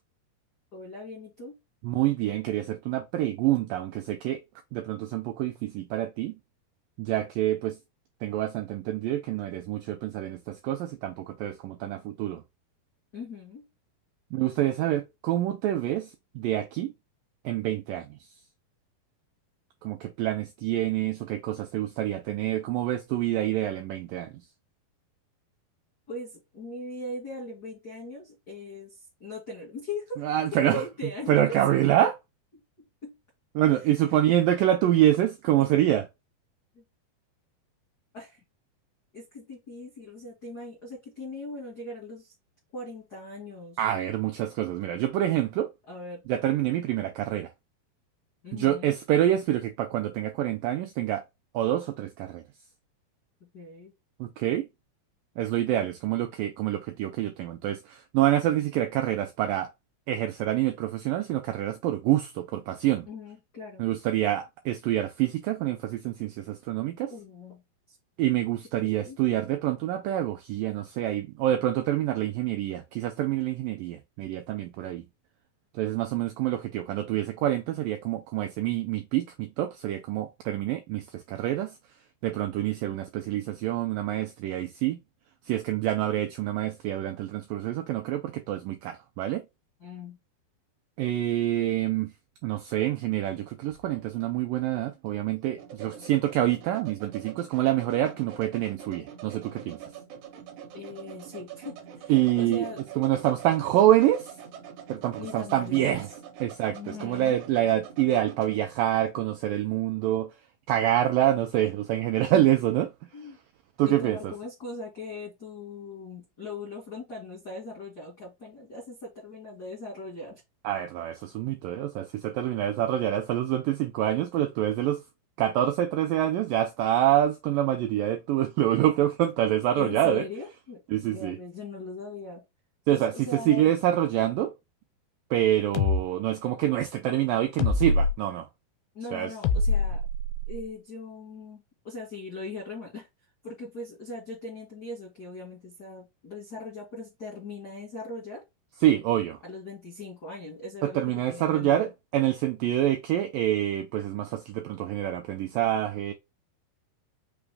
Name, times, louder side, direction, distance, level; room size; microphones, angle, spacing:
voice 1, 0.7-1.6 13.1-13.7 26.1-31.6 32.5-32.6 33.0-33.2 34.0-34.2 35.6-35.7 36.7-36.8 38.1-38.4 39.1-42.3 42.7-43.8 45.9-46.2 48.4-48.9 53.4-53.9 63.1-63.8 67.1-67.6 67.9-68.0 68.8-69.2 89.8-90.2 100.7-102.8 105.2-106.0 106.7-107.4 112.3-112.5 113.1-113.4 113.8-120.4 129.8-130.8 131.1-132.4 132.9-133.7 138.9-140.1 140.5-143.1 143.4-148.4 149.4-151.9, left 2 dB, 70° left, 0.9 m, -40 dB
voice 2, 1.8-4.4 4.7-6.4 7.0-7.8 8.2-12.4 14.3-16.9 17.5-18.1 19.8-24.3 30.2-30.9 31.3-32.2 33.6-36.1 43.8-45.7 46.3-47.5 48.5-51.2 51.5-52.4 54.2-54.7 55.4-59.7 60.1-63.1 63.8-67.1 68.2-75.0 75.7-81.7 82.2-85.0 85.5-89.4 91.0-92.1 92.4-99.8 102.1-102.7 103.0-104.3 104.9-106.1 106.4-110.3 110.7-112.9 113.8-114.3 120.6-125.0 125.4-130.3 130.9-131.4 132.9-134.5 135.3-138.5 139.1-139.3 148.8-149.4 150.8-156.1, right 13 dB, 90° right, 1.9 m, -26 dB
sound 1, 93.3-108.7, right 8 dB, 70° right, 1.9 m, -45 dB
sound 2, 135.8-136.0 137.6-138.1 139.4-140.6, left 3 dB, 85° left, 2.7 m, -24 dB
5.9 x 2.3 x 3.3 m
omnidirectional pair, 4.5 m